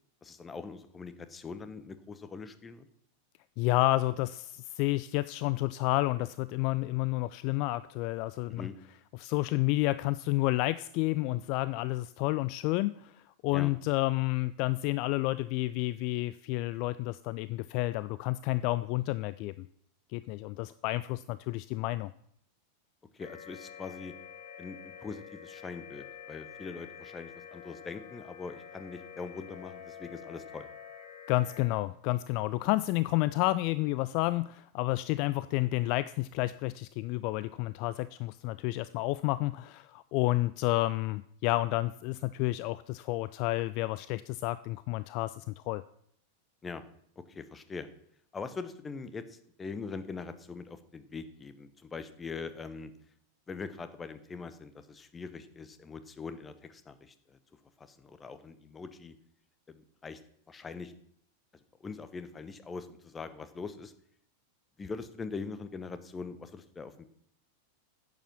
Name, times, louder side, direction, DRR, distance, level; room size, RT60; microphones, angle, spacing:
voice 1, 0.2-2.9 8.5-8.8 13.5-13.7 23.1-24.1 24.6-30.7 46.6-46.8 47.3-47.9 48.3-52.9 53.5-57.4 57.8-59.1 59.7-60.2 60.5-60.9 61.8-63.9 64.8-67.0, left 4 dB, 15° left, 11 dB, 1.0 m, -42 dB
voice 2, 3.6-8.7 9.1-13.1 13.4-19.7 20.1-22.1 31.3-45.8, left 18 dB, 45° left, 15 dB, 0.3 m, -30 dB
sound 1, 23.2-31.7, left 8 dB, 65° left, 2.7 m, -48 dB
10.5 x 7.3 x 6.1 m, 0.68 s
figure-of-eight pair, 90°, 0 cm